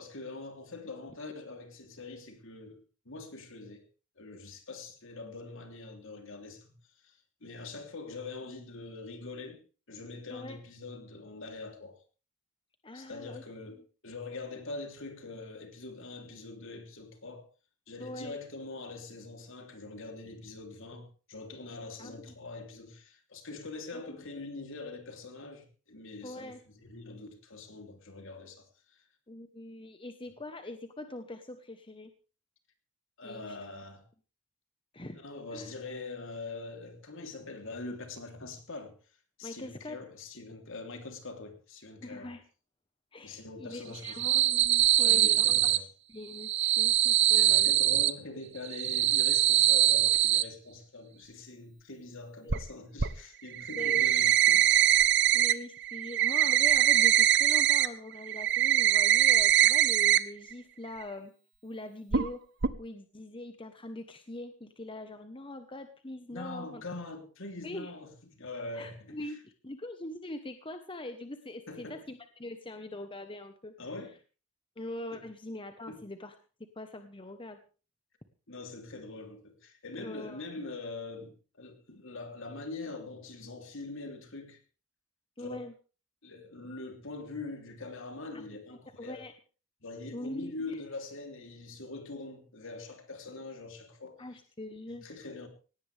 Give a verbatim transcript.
Parce que en en fait, l'avantage avec cette série, c'est que moi, ce que je faisais, heu, je sais pas si c'était la bonne manière de regarder ça, mais à chaque fois que j'avais envie de rigoler, je mettais un Ouais. épisode en aléatoire. Ah C'est-à-dire OK. que je regardais pas les trucs, heu, épisode un, épisode deux, épisode trois. J'allais Ouais. directement à la saison cinq, je regardais l'épisode vingt, je retournais à la Ah saison oui. trois, épisode parce que je connaissais à peu près l'univers et les personnages, mais ça me Ouais. faisait rire de toute façon, donc je regardais ça. Oui, oui, oui et c'est quoi et c'est quoi ton perso préféré? Et tu trouves Heu, non, bah, je dirais, heu, comment il s'appelle? Bah, le personnage principal, Michael Steven Scott? Car Steven, heu, Michael Scott, oui, Steven Carell. Ouais. C'est mon Il est personnage préféré. vraiment Ouais, ouais, il il est est très vraiment drôle. particulier, il me tue, il est trop Il est drôle. très drôle, très décalé, irresponsable alors qu'il est responsable. C'est c'est très bizarre comme personnage. Il est très, très bien écrit. Mais oui, je te jure. Moi, en vrai, en fait, depuis très longtemps, avant de regarder la série, je voyais, euh, tu vois, les, les gifs là, euh, ou la vidéo où il disait, il était en train de crier, il était là, genre, non, God, please, non. No, God, please, Oui, no. Ouais. oui. Du coup, je me suis dit, mais c'est quoi ça? Et du coup, c'est c'est ça ce qui m'a donné aussi envie de regarder un peu. Ah ouais? Ouais, ouais, je me suis dit, mais attends, c'est de part... c'est quoi ça? Faut que je regarde. Non, c'est très drôle en fait. Et Ouais, même, ouais. même euh, la, la manière dont ils ont filmé le truc, genre, Ouais. le, le point de vue du caméraman, il est incroyable. Ouais. Genre, il est au Oui. milieu de la scène et il se retourne vers chaque personnage à chaque fois. Ah, je te jure. Très très bien.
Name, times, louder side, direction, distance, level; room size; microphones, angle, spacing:
voice 1, 0.0-2.8 3.0-3.8 4.2-6.7 7.0-9.6 9.9-12.0 12.9-17.4 17.9-29.0 33.2-34.0 35.1-39.0 39.4-42.4 43.2-44.2 45.0-45.8 47.3-54.7 66.3-68.1 68.4-69.4 71.7-72.0 73.8-74.1 75.1-75.2 75.9-76.0 78.5-84.6 85.4-85.6 86.2-89.2 89.8-94.2 94.9-95.5, left 3 dB, 60° left, 3.4 m, -43 dB
voice 2, 12.8-13.4 18.0-18.4 22.0-22.2 23.9-24.2 26.2-26.6 29.3-32.1 33.2-33.6 34.9-35.2 35.5-35.7 39.4-40.0 42.0-42.4 43.1-45.7 46.1-47.7 52.4-52.6 53.8-54.3 55.3-61.3 61.6-62.4 62.8-66.8 67.6-67.9 68.7-73.7 74.8-76.3 76.8-77.6 80.0-80.5 85.4-85.7 88.3-88.4 89.0-89.3 90.1-90.8 94.2-95.2, left 1 dB, 25° left, 1.1 m, -43 dB
sound 1, 44.0-45.8 46.4-48.1 48.7-50.4 52.5-52.6 53.0-53.1 53.5-55.5 55.8-57.9 58.2-60.2 60.5-60.6 61.0-61.1 62.1-62.3 62.6-62.7, right 12 dB, 50° right, 0.9 m, -23 dB
18.5 x 17.5 x 3.5 m
head